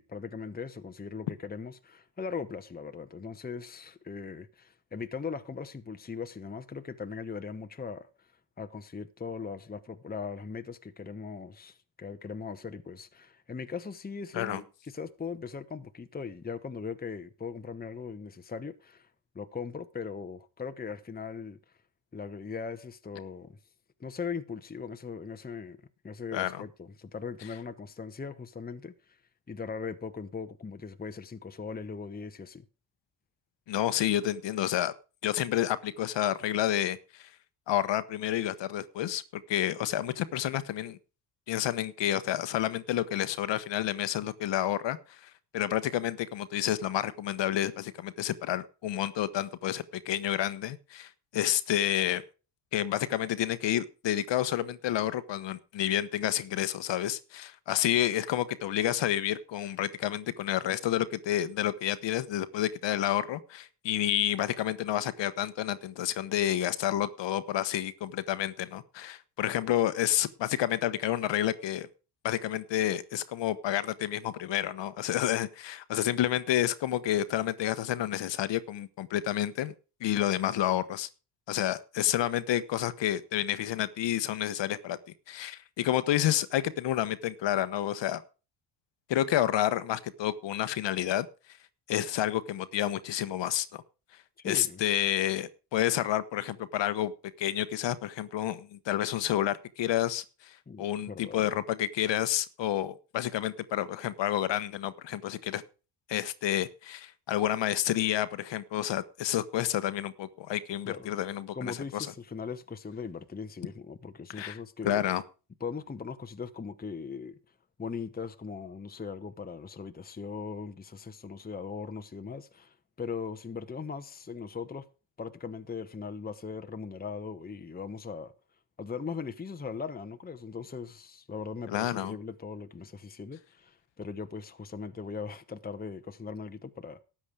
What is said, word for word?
prácticamente eso, conseguir lo que queremos a largo plazo, la verdad. Entonces, eh, evitando las compras impulsivas y demás, creo que también ayudaría mucho a, a conseguir todas las, las, pro- la- las metas que queremos, que queremos hacer. Y pues, en mi caso sí, sí, Claro, quizás puedo empezar con poquito y ya cuando veo que puedo comprarme algo innecesario, lo compro, pero creo que al final la idea es esto, no ser impulsivo en eso, en ese, en ese claro. aspecto, tratar de tener una constancia justamente y de ahorrar de poco en poco, como que se puede ser cinco soles, luego diez y así. No, sí, yo te entiendo. O sea, yo siempre aplico esa regla de ahorrar primero y gastar después, porque, o sea, muchas personas también piensan en que, o sea, solamente lo que les sobra al final de mes es lo que la ahorra, pero prácticamente, como tú dices, lo más recomendable es básicamente separar un monto, tanto puede ser pequeño o grande, este, que básicamente tiene que ir dedicado solamente al ahorro cuando ni bien tengas ingresos, ¿sabes? Así es como que te obligas a vivir con prácticamente con el resto de lo que te, de lo que ya tienes después de quitar el ahorro y básicamente no vas a quedar tanto en la tentación de gastarlo todo por así completamente, ¿no? Por ejemplo, es básicamente aplicar una regla que básicamente es como pagarte a ti mismo primero, ¿no? O sea, o sea, simplemente es como que solamente gastas en lo necesario com- completamente y lo demás lo ahorras. O sea, es solamente cosas que te benefician a ti y son necesarias para ti. Y como tú dices, hay que tener una meta en clara, ¿no? O sea, creo que ahorrar más que todo con una finalidad es algo que motiva muchísimo más, ¿no? Sí, Este, puedes ahorrar, por ejemplo, para algo pequeño, quizás, por ejemplo, un- tal vez un celular que quieras, o mm, un tipo verdad. de ropa que quieras, o básicamente para, por ejemplo, algo grande, ¿no? Por ejemplo, si quieres, este, alguna maestría, por ejemplo, o sea, eso cuesta también un poco, hay que invertir Claro. también un poco en Como tú esa dices, cosa. al final es cuestión de invertir en sí mismo, ¿no? Porque son cosas que Claro, podemos comprarnos cositas como que bonitas, como, no sé, algo para nuestra habitación, quizás esto, no sé, adornos y demás. Pero si invertimos más en nosotros, prácticamente al final va a ser remunerado y vamos a, a tener más beneficios a la larga, ¿no crees? Entonces, la verdad me parece claro. increíble todo lo que me estás diciendo. Pero yo pues justamente voy a tratar de cocinarme algo para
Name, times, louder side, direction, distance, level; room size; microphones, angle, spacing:
voice 1, 0.0-8.3 8.6-19.1 19.3-21.6 22.1-23.6 24.0-25.8 26.0-29.2 29.5-32.6 94.4-94.8 100.7-101.6 110.9-111.1 111.5-115.0 115.6-117.4 117.8-124.9 125.2-128.3 128.8-137.0, left 5 dB, 20° left, 1.0 m, -39 dB
voice 2, 26.3-26.6 33.7-34.9 35.2-37.3 37.7-41.0 41.5-52.2 52.7-71.9 72.2-79.7 80.0-81.1 81.5-85.0 85.3-88.2 89.1-91.6 91.9-93.8 94.1-97.1 97.4-105.6 106.1-112.1 114.3-114.6 114.8-115.2 131.7-132.2, left 12 dB, 60° left, 1.2 m, -30 dB
13.0 x 8.6 x 4.9 m
hypercardioid pair, 55°, 50 cm